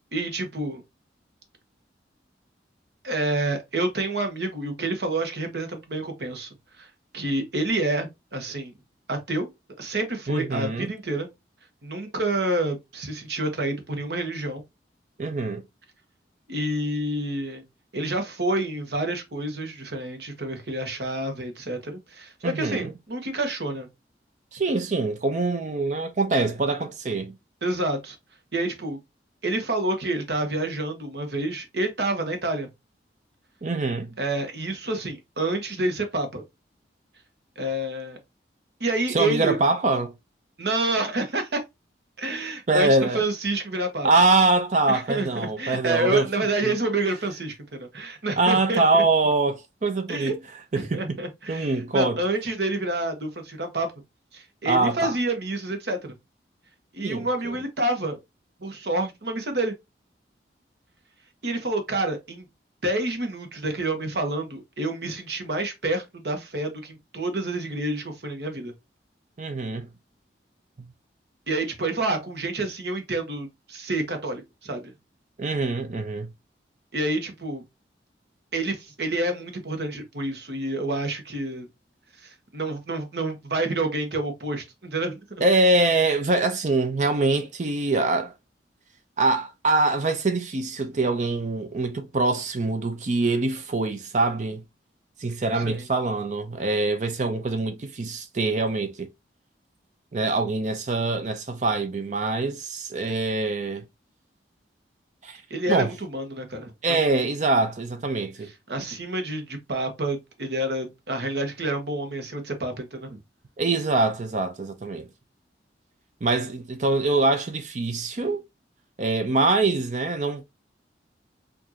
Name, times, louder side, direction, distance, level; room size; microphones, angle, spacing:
voice 1, 0.1-0.8 3.0-6.9 7.1-8.7 9.1-9.5 9.8-11.3 11.8-14.6 16.5-17.6 17.9-23.9 27.6-28.2 28.5-29.0 29.4-32.7 34.2-36.4 37.6-38.2 38.8-39.6 40.6-41.6 42.2-44.1 44.9-49.0 50.1-50.3 50.7-53.9 54.3-56.1 56.9-58.2 58.6-59.7 61.4-62.5 62.8-68.7 71.5-74.9 76.9-77.6 78.5-81.7 82.2-85.4 95.5-95.8 105.5-107.3 108.7-113.2, right 2 dB, 70° right, 1.0 m, -28 dB
voice 2, 10.3-10.9 15.2-15.6 22.4-22.9 24.5-27.4 33.6-34.1 39.1-40.1 42.7-43.2 44.0-46.3 46.6-46.7 48.4-50.4 50.7-51.2 51.5-52.2 54.6-55.2 57.0-57.6 69.4-69.9 75.4-76.3 85.4-88.3 89.2-94.6 95.2-99.1 100.1-103.8 105.2-105.4 105.7-105.9 106.8-108.5 113.6-115.1 116.2-118.4 119.0-120.4, right 2 dB, 40° right, 0.5 m, -24 dB
4.7 x 2.6 x 2.8 m
head